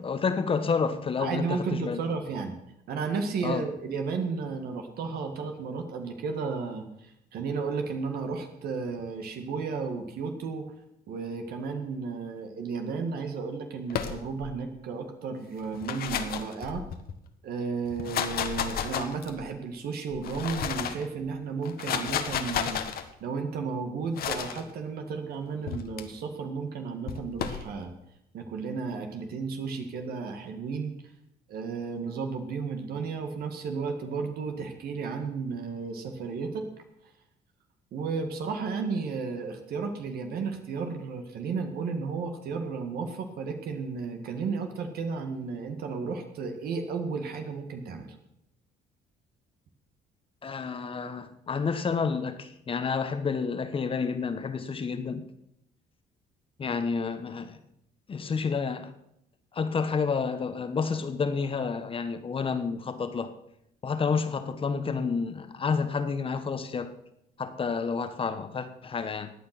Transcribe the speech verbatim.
قلت لك ممكن اتصرف في الاول عادي، انت ممكن خدتش بالك. تتصرف يعني. انا عن نفسي اه. اليابان انا رحتها ثلاث مرات قبل كده. خليني اقول لك ان انا رحت شيبويا وكيوتو وكمان اليابان. عايز اقول لك ان التجربة هناك اكتر من رائعة. آه، انا عامة بحب السوشي والرامن، وشايف ان احنا ممكن عامة لو انت موجود او حتى لما ترجع من السفر ممكن عامة نروح ناكل لنا اكلتين سوشي كده حلوين. آه، نظبط بيهم الدنيا، وفي نفس الوقت برضو تحكي لي عن آه، سفريتك. وبصراحة يعني آه، اختيارك لليابان اختيار، خلينا نقول ان هو اختيار موفق، ولكن آه، كلمني اكتر كده عن انت لو رحت ايه اول حاجة ممكن تعملها. آه، عن نفسي انا الاكل، يعني انا بحب الاكل الياباني جدا، بحب السوشي جدا. يعني آه، السوشي ده اكتر حاجه ب- ببقى باصص قدام ليها يعني، وانا مخطط لها. وحتى لو مش مخطط لها ممكن اعزم حد يجي معايا خلاص ياكل، حتى لو هدفع له ما فيهاش حاجه يعني.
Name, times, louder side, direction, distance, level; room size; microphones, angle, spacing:
voice 1, 0.0-2.0 3.4-3.7 50.4-55.2 56.6-57.6 58.1-58.9 59.5-63.3 63.8-66.9 67.4-69.3, left 5 dB, 30° left, 1.2 m, -29 dB
voice 2, 1.2-2.5 2.9-10.7 11.1-16.8 17.4-27.9 28.3-31.0 31.5-36.7 37.9-48.1, right 5 dB, 65° right, 1.9 m, -33 dB
sound 1, 13.9-14.6 15.6-17.1 17.9-19.5 20.1-21.1 21.6-23.0 24.2-24.6 25.7-26.0 27.1-27.7, left 8 dB, 65° left, 1.5 m, -32 dB
16.0 x 9.3 x 6.0 m
cardioid pair, 110°, 17 cm